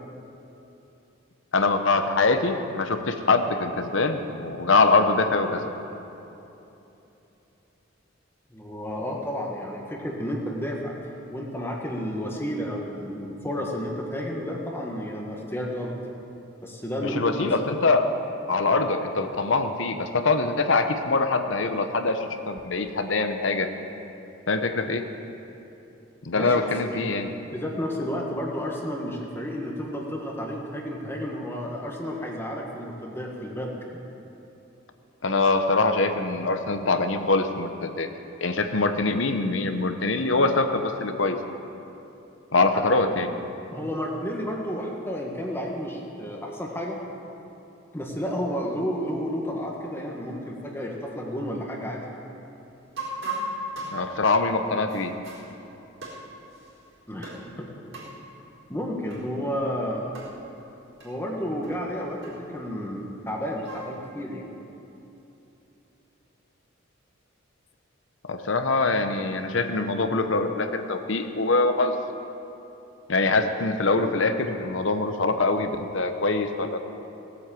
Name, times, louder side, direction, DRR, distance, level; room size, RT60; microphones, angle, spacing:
voice 1, 1.5-5.6 17.0-18.1 18.5-23.7 24.5-25.0 26.2-27.3 35.2-38.1 38.4-41.4 42.5-43.3 53.9-55.1 68.3-72.0 73.1-76.8, left 3 dB, 65° left, 7 dB, 0.9 m, -23 dB
voice 2, 8.5-10.9 11.3-15.9 16.6-17.4 26.4-26.6 26.9-27.1 27.5-33.7 42.7-42.8 43.7-47.0 47.9-52.0 57.1-57.7 58.7-60.1 61.0-64.5, equal, 10° left, -1 dB, 1.4 m, -31 dB
sound 1, 53.0-55.5 56.0-56.7 57.2-57.5 57.9-58.2 59.1-59.3 59.5-59.6 60.1-60.4 61.0-61.1 61.6-61.7 62.2-62.7 63.3-64.0, right 1 dB, 80° right, 4.2 m, -36 dB
17.5 x 8.3 x 7.6 m, 3.0 s
head